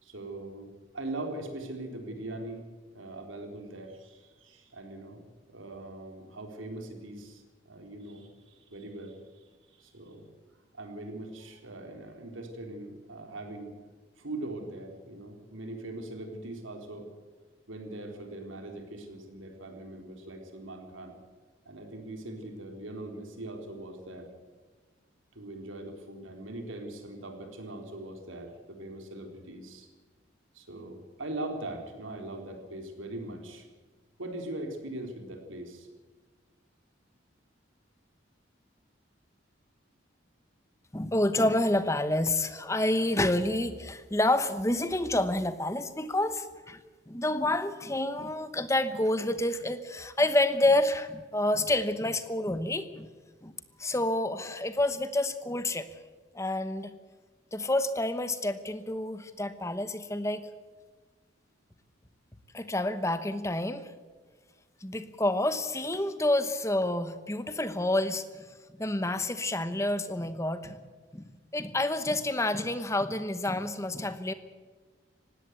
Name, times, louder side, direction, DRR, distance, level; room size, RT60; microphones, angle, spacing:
voice 1, 0.0-0.7 0.9-2.6 2.9-5.2 5.5-10.2 10.7-13.7 14.2-17.1 17.7-21.2 21.7-24.3 25.3-29.9 30.5-33.7 34.2-35.9, right 2 dB, 85° right, 4 dB, 3.8 m, -41 dB
voice 2, 40.9-46.8 47.1-53.1 53.4-53.5 53.8-55.9 56.3-56.9 57.5-60.5 62.5-63.9 64.8-70.8 71.1-74.3, left 1 dB, 15° left, 12 dB, 1.0 m, -28 dB
19.0 x 17.0 x 8.1 m, 1.4 s
head